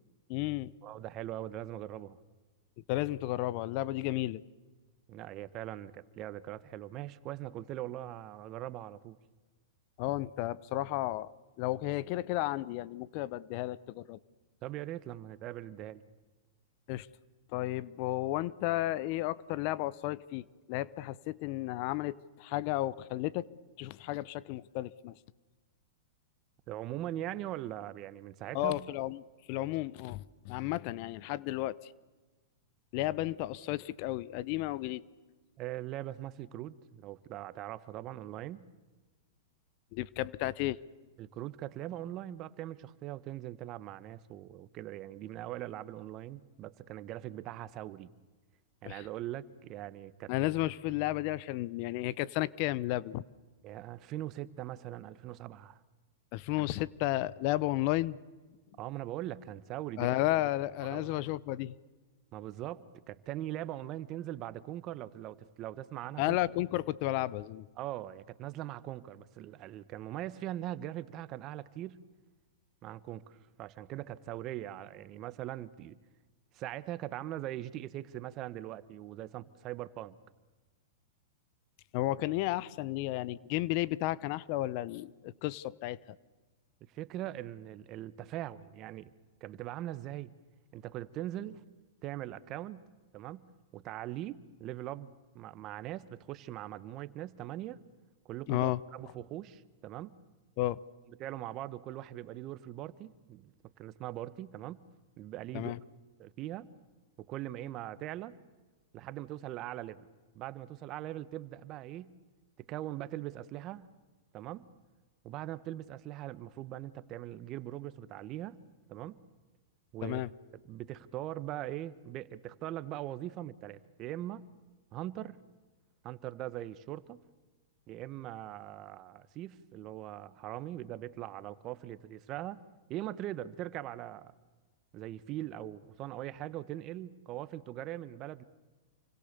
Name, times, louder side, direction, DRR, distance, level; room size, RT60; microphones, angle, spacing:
voice 1, 0.3-0.7 2.9-4.4 10.0-11.3 11.6-14.2 16.9-17.1 17.5-23.5 23.8-25.1 28.5-29.2 29.5-31.9 32.9-35.0 39.9-40.8 48.8-49.0 50.3-53.2 56.3-58.2 60.0-61.7 66.2-67.7 81.9-86.0 98.5-98.8 100.6-100.8 105.5-105.8 120.0-120.3, left 16 dB, 50° left, 21 dB, 0.8 m, -33 dB
voice 2, 0.8-2.2 5.1-9.2 14.6-16.0 26.7-28.8 35.6-38.6 41.2-48.1 48.8-50.5 53.6-55.8 58.8-60.1 60.8-61.3 62.3-66.4 67.8-72.0 72.8-76.0 76.5-80.2 86.9-89.1 89.4-90.3 90.7-91.6 92.0-92.8 93.1-93.5 93.7-97.8 98.3-100.1 101.2-103.5 103.8-104.8 105.2-105.7 106.2-106.7 107.3-108.4 108.9-110.1 110.3-112.1 112.6-113.9 114.3-114.7 115.2-118.6 118.9-119.2 119.9-120.2 120.7-124.4 124.9-125.4 126.0-127.2 127.9-132.6 132.9-134.3 134.9-138.4, right 13 dB, 40° right, 16 dB, 1.2 m, -41 dB
28.5 x 24.5 x 6.9 m, 1.3 s
hypercardioid pair, 125°, 0 cm